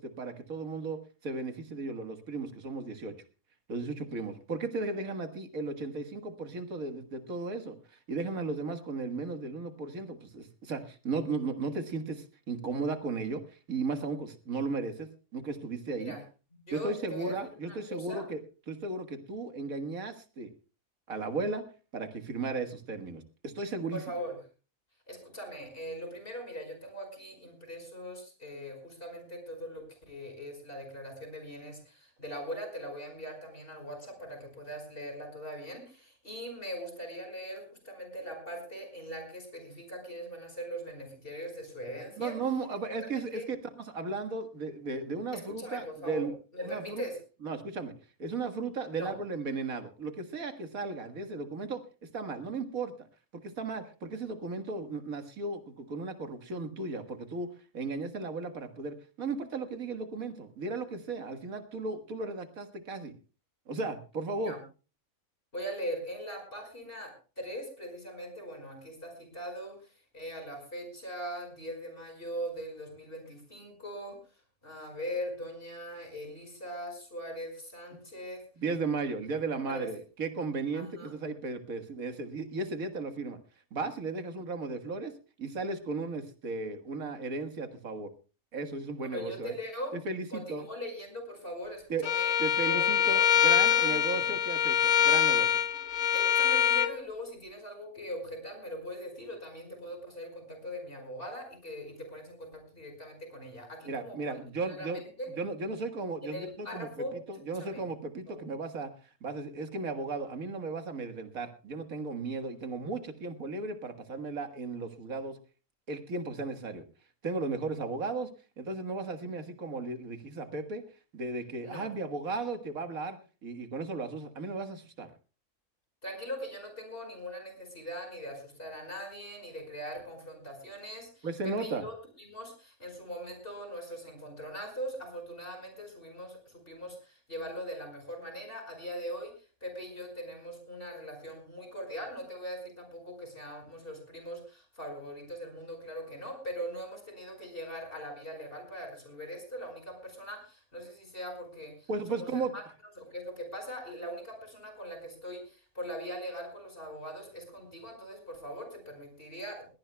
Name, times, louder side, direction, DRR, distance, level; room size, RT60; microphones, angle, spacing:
voice 1, 0.0-3.1 3.7-16.2 16.7-18.4 18.7-20.5 21.1-21.6 21.9-24.0 42.2-43.6 43.9-46.4 46.7-47.0 47.4-47.9 48.2-51.8 52.1-52.9 53.3-57.5 57.7-63.1 63.7-64.6 78.6-83.4 83.7-85.1 85.4-88.1 88.5-89.5 89.9-90.7 91.9-92.0 92.4-95.5 103.9-105.0 105.4-106.9 107.3-108.9 109.2-115.4 115.9-116.8 117.2-118.3 118.6-120.8 121.1-125.1 131.2-131.9 151.9-152.5, right 3 dB, 90° right, 8 dB, 2.0 m, -35 dB
voice 2, 16.5-17.4 17.7-18.3 23.9-24.4 25.1-42.3 42.9-43.5 45.3-46.3 46.5-47.2 49.0-49.1 64.4-64.6 65.5-74.2 74.6-78.4 79.7-79.9 80.7-81.1 89.0-90.0 90.3-92.4 92.7-92.9 93.1-94.3 96.1-105.3 106.2-107.8 108.3-108.4 121.6-121.9 126.0-131.9 132.3-139.3 139.6-152.6 153.0-159.7, equal, 40° left, 4 dB, 5.4 m, -41 dB
Bowed string instrument, 92.0-96.9, left 9 dB, 60° left, 1.5 m, -24 dB
21.5 x 17.5 x 2.3 m, 0.34 s
omnidirectional pair, 1.4 m